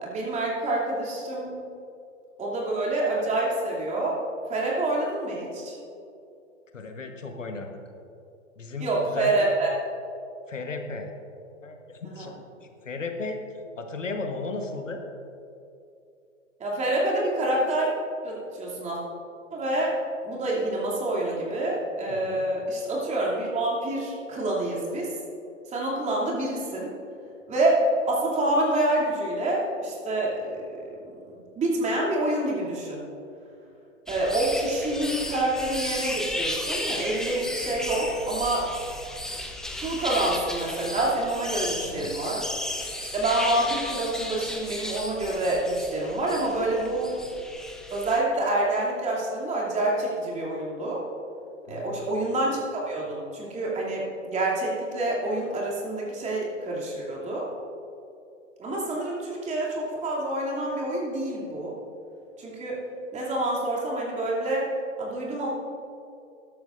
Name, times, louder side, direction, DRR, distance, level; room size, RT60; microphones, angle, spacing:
voice 1, 0.0-1.5 2.4-4.1 4.5-5.8 8.8-9.7 12.0-12.3 16.6-17.9 18.2-19.0 19.5-20.0 20.2-25.1 25.7-26.9 27.5-30.6 31.3-33.0 34.1-38.7 39.8-42.5 43.1-47.1 47.9-51.0 51.7-57.5 58.6-61.7 62.4-62.8 63.1-64.7 65.0-65.5, right 1 dB, 20° right, -4 dB, 2.7 m, -27 dB
voice 2, 6.7-7.7 8.6-9.4 10.5-11.1 11.6-12.4 12.8-13.4 13.8-15.0 22.1-22.4 41.7-42.1 51.7-52.1, left 3 dB, 80° left, 5 dB, 1.3 m, -35 dB
sound 1, 34.1-48.2, left 1 dB, ahead, 0.5 m, -34 dB
13.5 x 12.5 x 2.5 m, 2.6 s
figure-of-eight pair, 105°, 37 cm